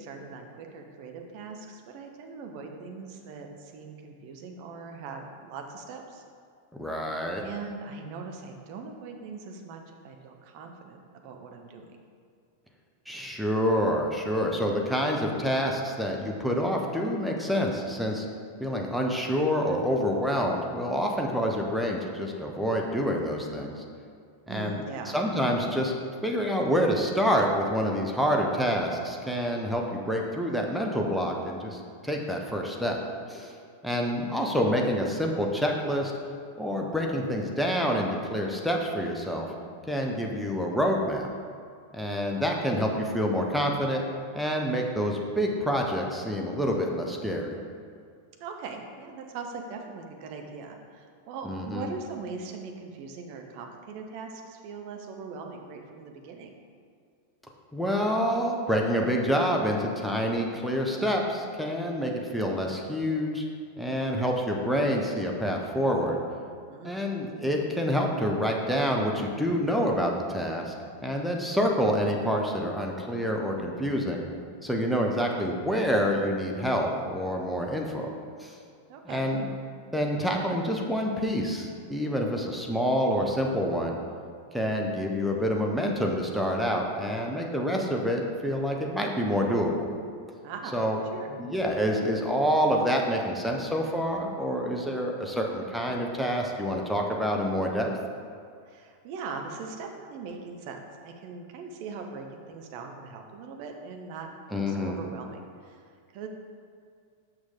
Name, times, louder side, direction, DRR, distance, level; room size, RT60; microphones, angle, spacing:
voice 1, 0.0-6.2 7.4-11.9 24.5-25.1 33.9-34.1 34.4-34.5 48.4-56.5 66.7-67.0 78.9-79.3 90.4-90.8 91.1-91.3 98.7-105.8 106.1-106.3, right 5 dB, 45° right, 3 dB, 0.8 m, -41 dB
voice 2, 6.8-7.4 13.1-18.3 18.6-23.8 24.5-24.8 25.1-25.9 26.2-33.0 33.3-33.5 33.8-36.1 36.6-39.5 39.9-41.3 41.9-44.0 44.3-47.6 51.4-51.9 57.7-63.4 63.8-66.2 66.8-70.7 71.0-74.2 74.6-78.1 78.4-78.5 79.0-79.5 79.9-84.0 84.5-89.9 90.7-91.0 91.4-97.9 104.5-105.0, equal, ahead, 0 dB, 0.8 m, -27 dB
6.3 x 6.2 x 3.7 m, 2.2 s
figure-of-eight pair, 90°, 0 cm